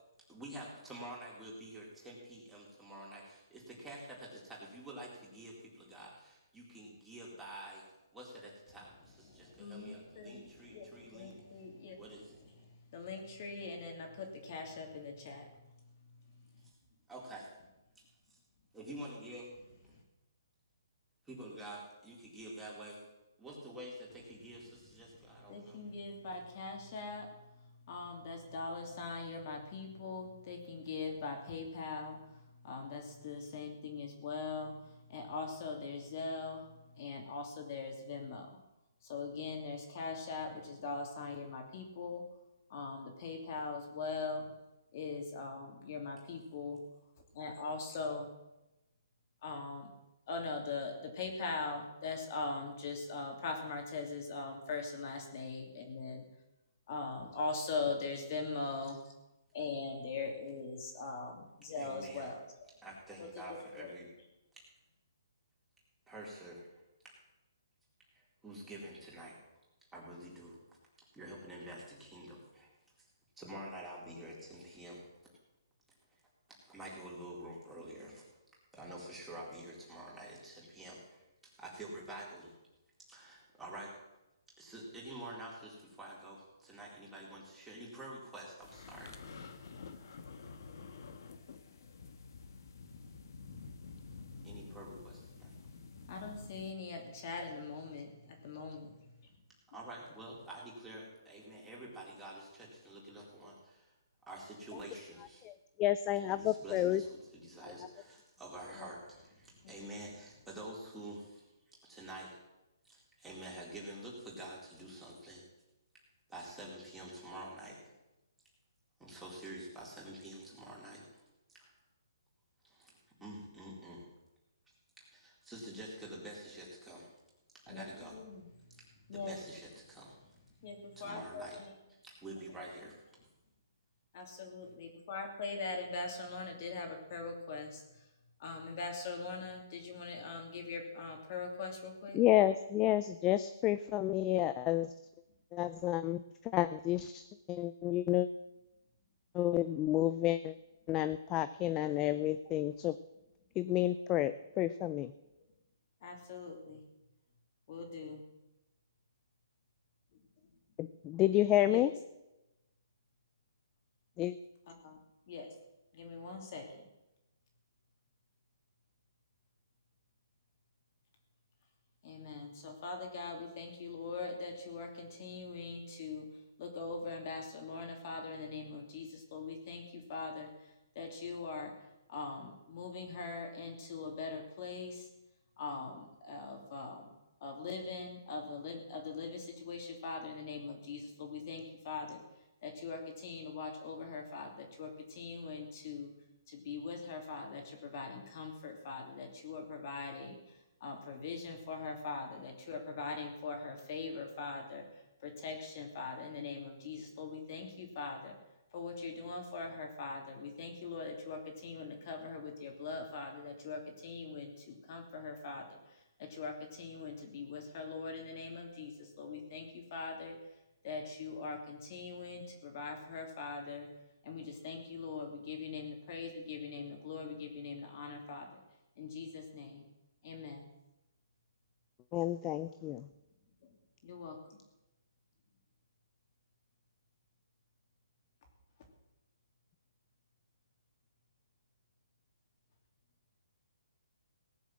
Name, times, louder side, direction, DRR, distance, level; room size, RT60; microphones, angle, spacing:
voice 1, 0.3-7.9 8.1-11.3 12.0-12.3 17.1-17.5 18.7-19.5 21.3-23.0 23.4-25.8 61.8-62.3 62.8-64.1 66.1-66.8 68.4-69.4 69.9-70.6 71.1-72.7 73.4-75.1 76.6-78.2 78.7-81.2 81.6-82.5 83.1-83.9 84.6-89.2 89.4-89.9 94.4-95.6 99.7-103.9 104.3-105.4 106.3-111.4 111.9-112.3 112.8-115.4 116.3-117.8 119.0-121.1 121.6-121.7 122.6-124.1 125.0-127.1 127.5-128.2 129.1-130.2 131.0-131.6 132.0-133.0, right 1 dB, 5° right, -5 dB, 4.1 m, -48 dB
voice 2, 8.7-16.7 19.9-20.0 24.7-38.6 39.0-42.3 42.7-44.6 44.9-46.8 47.3-48.3 49.4-49.9 50.3-56.3 56.9-59.1 59.5-62.4 63.2-63.9 96.0-99.3 108.7-109.0 109.6-109.7 127.7-128.8 129.1-129.4 130.6-131.7 132.6-132.7 134.1-138.1 138.4-142.6 156.0-156.8 157.7-158.2 160.1-160.5 161.7-161.9 164.7-165.5 165.9-166.9 172.0-185.1 185.6-187.1 187.4-196.1 196.5-208.4 208.7-220.6 220.8-223.9 224.2-228.6 229.0-229.9 230.2-230.7 233.6-234.6, left 4 dB, 40° left, 3 dB, 2.8 m, -42 dB
sound 1, 88.6-96.7, left 4 dB, 60° left, 1.3 m, -50 dB
voice 3, 105.4-107.0 142.1-144.9 145.5-148.3 149.3-150.5 150.9-152.9 153.6-155.1 160.8-161.9 164.2-164.4 232.1-233.1, left 14 dB, 20° left, 13 dB, 0.4 m, -30 dB
18.5 x 7.2 x 7.7 m, 0.97 s
hypercardioid pair, 160°, 2 cm